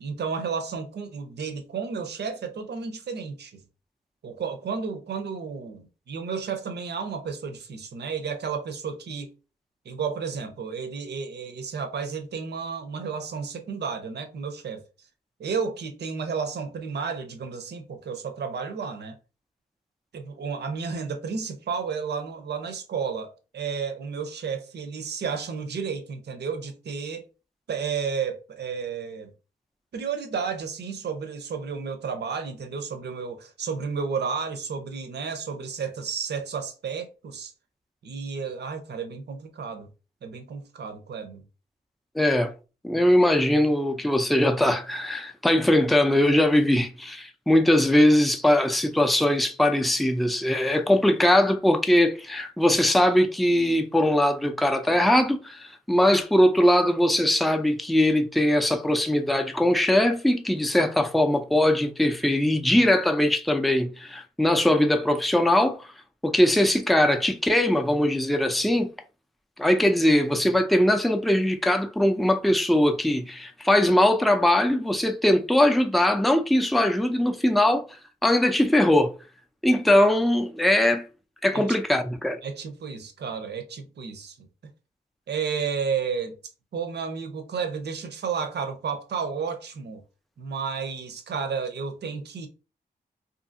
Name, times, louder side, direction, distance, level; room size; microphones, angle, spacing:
voice 1, 0.0-3.6 4.2-9.3 9.9-14.8 15.4-19.2 20.1-27.2 27.7-29.3 29.9-37.5 38.0-39.9 40.2-41.4 81.5-81.8 82.4-84.5 85.3-86.4 86.7-90.0 90.4-92.5, right 6 dB, 70° right, 0.6 m, -32 dB
voice 2, 42.2-42.5 42.8-65.8 66.2-68.9 69.6-77.9 78.2-79.1 79.6-81.0 81.4-82.4, left 1 dB, ahead, 0.4 m, -21 dB
2.7 x 2.6 x 2.5 m
cardioid pair, 60°, 18 cm